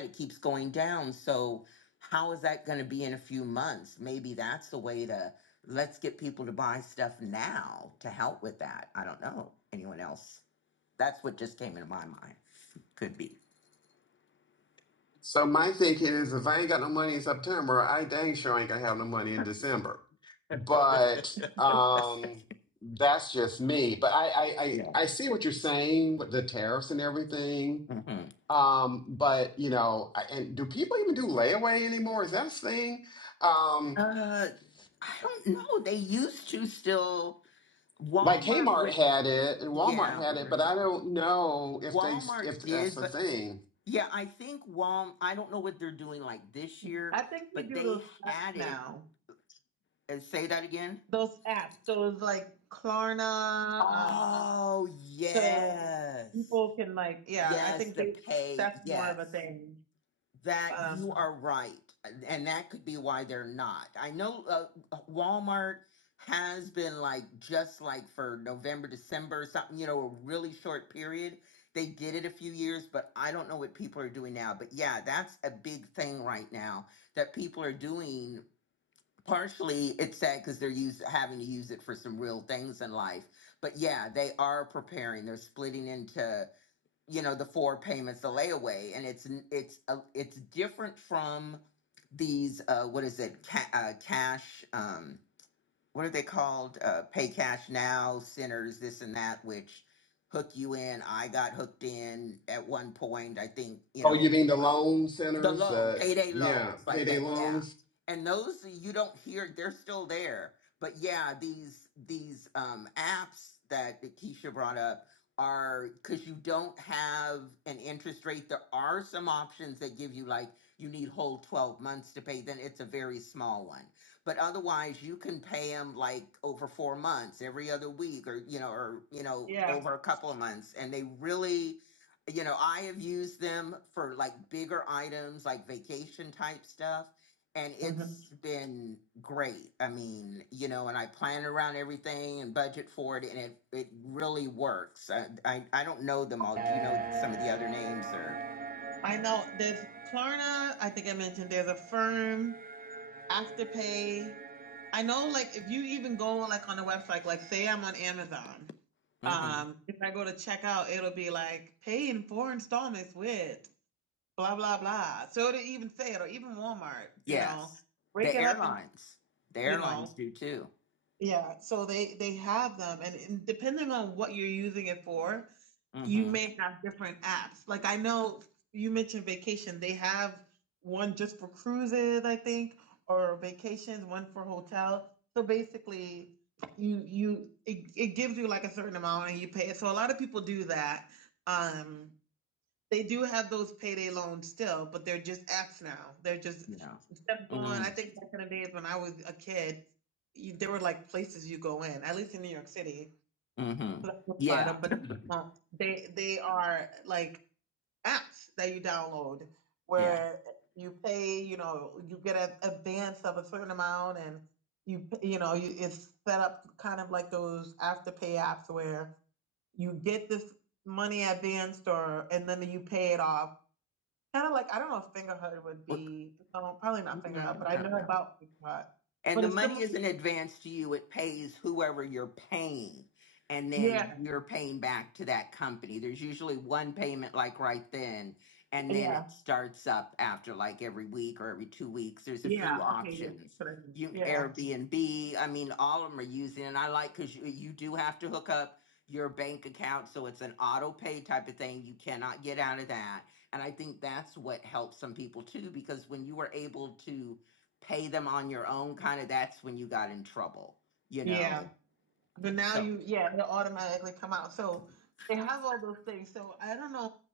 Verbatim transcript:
it keeps going down. So how is that going to be in a few months? Maybe that's the way to, let's get people to buy stuff now to help with that. I don't know. Anyone else? That's what just came into my mind. Could be. So my thinking is, if I ain't got no money in September, I dang sure ain't gonna have no money in December. But um, that's just me. But I, I, I, Yeah. I see what you're saying with the tariffs and everything. hmm Um, but you know, I- and do people even do layaway anymore? Is that a thing? Um, Uh, I don't know. They used to still. like Walmart Kmart would, had it and Walmart yeah, had it, but I don't know if they s- Walmart if that's did, a but thing. yeah, I think Wal. I don't know what they're doing like this year, I think they but do they those apps had it. now. Uh, say that again. Those apps, those like Klarna, uh, Oh so yes, people can like, yeah, I yes, think the they pay. that's more of a Yes, thing. that you Um, are right, and and that could be why they're not. I know uh, Walmart has been like just like for November, December, something, you know, a really short period. They did it a few years, but I don't know what people are doing now. But yeah, that's a big thing right now that people are doing. Partially it's sad because they're use, having to use it for some real things in life. But yeah, they are preparing. They're splitting into, you know, the four payments, the layaway, and it's n- it's a, it's different from these uh what is it, Ca- uh, cash, um what are they called, uh pay cash now centers, this and that, which hook you in. I got hooked in at one point, I think, you Oh, you know, mean the loan the centers? loan, Uh, payday yeah, loans like payday that, yeah. loans. And those you don't hear, they're still there. But yeah, these these um apps that Keisha brought up are because you don't have an interest rate. There are some options that give you like you need whole twelve months to pay, then it's a very small one. But otherwise you can pay them like over four months, every other week, or you know, or you know, yeah, over a couple of months. And they really, you know, I have used them for like bigger items, like vacation type stuff, and hmm it's been great. I mean, you know, and I plan around everything and budget for it, and it it really works. I I, I don't know them all. Do you know some of the other names or? I know there's Klarna. I think I mentioned there's a firm, Afterpay. I know, like if you even go like on a website, like say I'm on Amazon, Mm-hmm. um, if I go to checkout, it'll be like pay in four installments with blah blah blah. So it'll even say it, or even Walmart, you know, Yes, break the it up and airlines. The you airlines know, do too. yeah. So they they have them, and, and depending on what you're using it for, you Mm-hmm. may have different apps. Like I know you mentioned vacation. They have one just for cruises, I think, or vacations, one for hotel. So basically, you you it, it gives you like a certain amount and you pay it. So a lot of people do that. Um, they do have those payday loans still, but they're just apps now. They're just Yeah. instead of going. I Mm. think back in the days when I was a kid, you, there were like places you go in. At least in New York City, Mm-hmm. for the most part. Yeah. Um, but uh, they they are like apps that you download Yeah. where you pay, you know, you get an advance of a certain amount, and you p- you know, you, it's set up kind of like those Afterpay apps where you get this money advanced, or and then you pay it off. Kind of like, I don't know if Fingerhood would Well, be, no, probably not Fingerhood, but I no, know no. about Fingerhood. And But the it's money similar. isn't advanced to you, it pays whoever you're paying. And Yeah, then you're paying back to that company. There's usually one payment like right then, and then yeah, it starts up after like every week or every two weeks. There's a yeah. few Okay, yeah, that's options. what I mean. You Yeah, Airbnb, I mean, all of them are using, and I like because you, you do have to hook up your bank account, so it's an auto pay type of thing. You cannot get out of that. And I think that's what helps some people too, because when you were able to pay them on your own, kind of, that's when you got in trouble, you yeah. know. But now So you, yeah, it'll automatically come out. So they have all those things. So I don't know.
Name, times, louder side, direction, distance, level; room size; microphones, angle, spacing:
voice 1, 0.0-5.3 5.7-10.4 11.0-12.7 13.0-13.3 19.4-19.5 20.5-20.6 20.9-21.0 21.4-21.5 24.7-24.9 27.9-28.3 34.0-34.6 35.0-37.3 38.0-38.9 39.7-40.7 41.7-43.1 43.9-47.1 47.7-48.8 50.1-51.0 53.8-56.3 57.4-59.2 60.4-65.8 66.2-71.4 71.7-78.4 79.3-86.5 87.1-91.6 92.1-95.2 95.9-99.8 100.3-104.3 105.4-107.6 108.1-110.5 110.8-115.0 115.4-120.5 120.8-131.7 132.3-137.0 137.5-137.9 138.4-139.0 139.2-148.4 159.2-159.6 167.3-167.6 168.2-169.1 169.5-170.7 175.9-176.4 196.7-197.0 197.5-197.9 203.6-204.0 204.4-204.8 210.0-210.1 225.9-226.0 227.3-228.1 229.2-239.2 239.5-243.5 244.0-248.7 249.1-253.2 253.5-257.3 257.8-260.7 261.1-261.7 262.7-262.9 265.2-265.3, left 7 dB, 40° left, 0.8 m, -35 dB
voice 2, 15.2-20.0 20.5-22.3 22.8-27.8 28.5-34.0 38.2-42.2 42.4-43.5 104.0-106.0 106.4-107.6, left 2 dB, 15° left, 1.7 m, -29 dB
voice 3, 46.8-49.0 51.1-52.5 52.7-54.1 55.3-55.7 56.3-58.1 58.6-59.8 60.7-61.0 129.5-129.8 137.8-138.1 149.0-152.6 153.3-154.3 154.9-158.7 159.2-159.7 160.0-163.6 164.4-167.7 168.1-168.7 169.7-170.1 171.2-175.4 176.0-178.4 178.7-180.4 180.8-182.7 183.1-185.0 185.3-186.3 186.8-192.1 192.9-196.6 197.3-199.8 200.4-203.1 204.0-204.1 204.5-204.9 205.3-205.4 205.8-207.3 208.0-209.5 209.9-214.4 214.9-216.5 216.8-219.1 219.8-220.4 220.9-223.5 224.3-226.3 226.5-228.2 228.6-228.8 229.3-229.8 233.8-234.2 238.9-239.2 242.4-243.3 243.6-244.4 261.2-261.6 262.4-264.8 265.3-267.1, right 8 dB, 60° right, 1.3 m, -34 dB
sound 1, 146.6-158.0, right 5 dB, 30° right, 1.0 m, -41 dB
14.0 x 5.3 x 5.5 m
cardioid pair, 90°, 30 cm